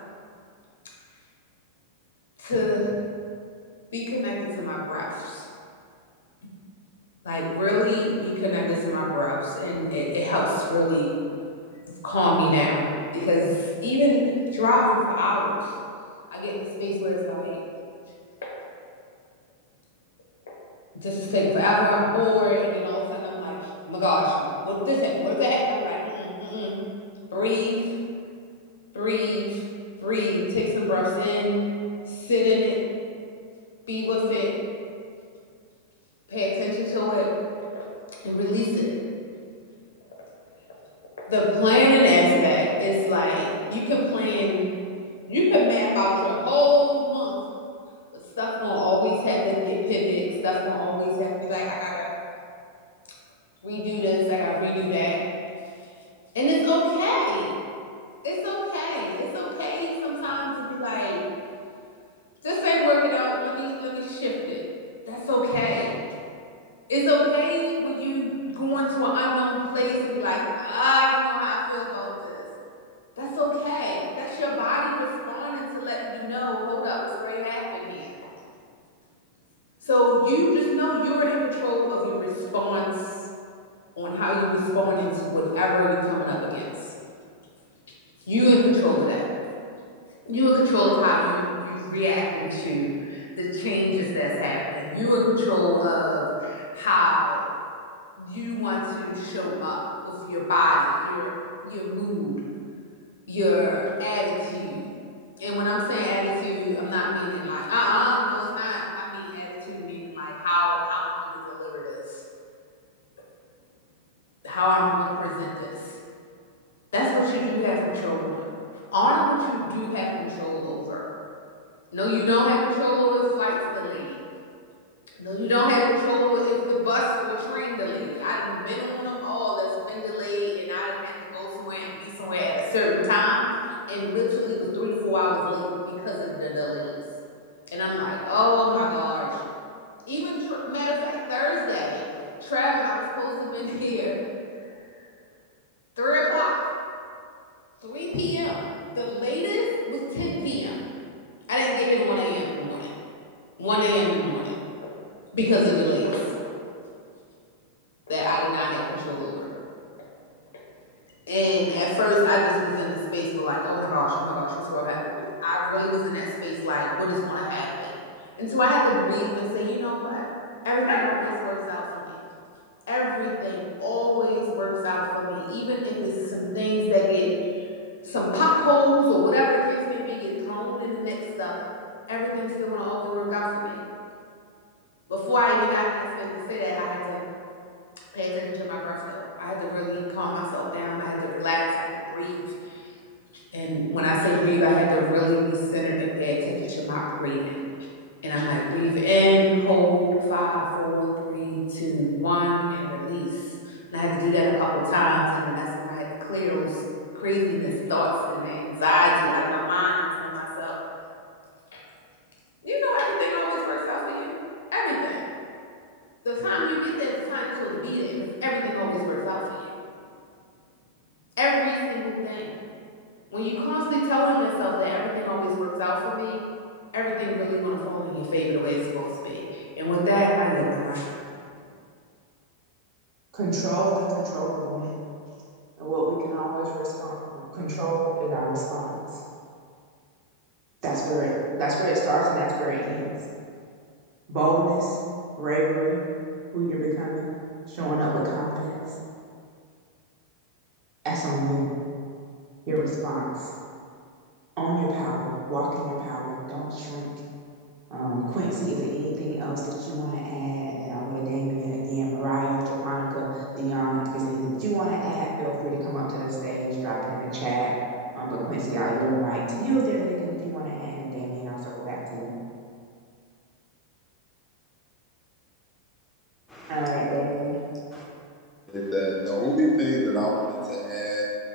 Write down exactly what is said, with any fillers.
to be connected to my breaths. Like really be connected to my breaths, and it, it helps really calm me down. Because even driving for hours, I get in a space where it's like, this is taking forever, I'm bored, and then all of a sudden I'm like, oh my gosh, what if this happened? What if that happened? I'm like, mm, mm, mm. breathe, breathe, breathe. Take some breaths in, sit in it, be with it, pay attention to it, and release it. The planning aspect is like, you can plan, you can map out your whole month, but stuff gonna always have to get pivot, stuff gonna always have to be like, I gotta redo this, I gotta redo that. And it's okay. It's okay. It's okay sometimes to be like, this ain't working out, let me, let me shift it. That's okay. It's okay when you go into an unknown place and be like, I don't know how I feel about this. That's okay. That's your body responding to let you know, hold up, what's really happening. So you just know you're in control of your response on how you respond to whatever you're coming up against. You're in control of that. You're in control of how you, you react to the changes that's happening. You're in control of how you want to show up with your body, your, your mood, your attitude. And when I'm saying attitude, I'm not meaning like, uh-uh, no, it's not. I mean attitude meaning like how, how I'm going to deliver this. How I'm going to present this. That's what you do have control over. Honor what you do have control over. No, you don't have control over the flight's delayed. No, you don't have control over if the bus or train delayed. I've been on them all that's been delayed, and I had to go somewhere and be somewhere at a certain time, and literally was three to four hours late because of the delays. And I'm like, oh my gosh. Even, matter of fact, Thursday, travel, I was supposed to have been here three o'clock, three p.m. The latest was ten p.m. I didn't get in one a.m. in the morning. one a.m. in the morning. Because of delays that I did not have control over. And at first, I just was in the space of like, oh my gosh, oh my gosh, what's going to happen? I really was in that space like, what is going to happen? And so I had to breathe and say, you know what? Everything always works out for me. Everything always works out for me. Even if it's some things that get, some potholes or whatever the case may be, get thrown in the next stuff, everything's still going to always work out for me. Before I even got to say that, I had to pay attention to my breath. I had to really calm myself down. I had to relax, I had to breathe. And when I say breathe, I had to really be centered and pay attention to my breathing. And I'm like, breathe in, hold, five, four, three, two, one, and release. And I had to do that a couple times, and that's when I had to clear those craziness thoughts and anxiety out of my mind and myself. You know, everything always works out for you. Everything. The time you get there, the time to be there, everything always works out for you. Every single thing. When you constantly telling yourself that everything always works out for me, everything really going to fall in your favor the way it's supposed to be. And with that, I let go. Control and controllable. And what we can always respond, control is our response. That's where it, that's where it starts and that's where it ends. Boldness, bravery, who you're becoming, showing up with confidence. That's on you. Your response. Own your power. Walk in your power. Don't shrink. Um, Quincy, is there anything else that you want to add? And I want to name it again. Mariah, Japonica, Leon, if there's anything that you want to add, feel free to come up to the stage, drop it in the chat. Um, but Quincy, I yield the mic to you. Is there anything that you want to add? And Damien, I'll circle back to you. All right, Damien. The, the only thing that I wanted to add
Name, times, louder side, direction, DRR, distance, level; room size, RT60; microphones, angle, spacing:
voice 1, 2.4-2.9 3.9-5.5 7.2-11.1 12.0-12.9 13.1-14.2 14.5-15.7 16.3-17.6 18.4-18.6 20.5-20.6 21.0-26.8 27.3-27.8 28.9-29.6 30.0-31.6 32.1-32.7 33.9-34.5 36.3-37.2 37.7-37.9 38.2-38.9 41.2-44.7 45.3-47.3 48.4-52.1 53.6-55.2 56.3-57.5 58.2-61.2 62.4-64.6 65.1-65.9 66.9-68.3 68.6-72.4 73.2-78.1 79.8-82.9 84.0-86.6 88.3-89.2 90.3-97.5 98.2-101.3 101.6-102.4 103.3-104.9 105.4-112.2 114.4-115.8 116.9-118.4 118.9-121.0 121.9-124.2 125.2-133.4 133.9-136.9 137.7-139.4 140.1-142.0 142.4-144.1 146.0-146.6 147.8-148.7 148.9-150.7 151.5-152.9 153.6-154.5 154.8-154.9 155.3-156.2 158.1-159.5 161.3-167.9 168.4-170.2 170.6-172.1 172.9-177.3 177.6-177.7 178.0-181.7 182.1-183.8 185.1-187.2 188.1-192.8 193.5-197.6 198.2-206.8 207.1-210.7 211.7-211.8 212.6-214.3 214.7-215.2 216.2-219.7 221.4-222.6 223.3-226.4 226.9-231.0, left 1 dB, 65° left, -2 dB, 0.5 m, -24 dB
voice 2, 233.3-234.9 235.8-238.9 240.8-243.1 244.3-245.0 245.4-246.0 246.5-247.2 247.7-248.7 251.0-251.6 252.7-253.5 254.6-257.1 257.9-267.7 268.1-272.3 276.7-277.6, right 2 dB, 40° right, -6 dB, 0.8 m, -27 dB
voice 3, 276.5-276.9 277.9-278.0 278.7-281.2, equal, 5° left, -5 dB, 0.4 m, -26 dB
3.0 x 2.1 x 3.0 m, 2.3 s
figure-of-eight pair, 90°, 0 cm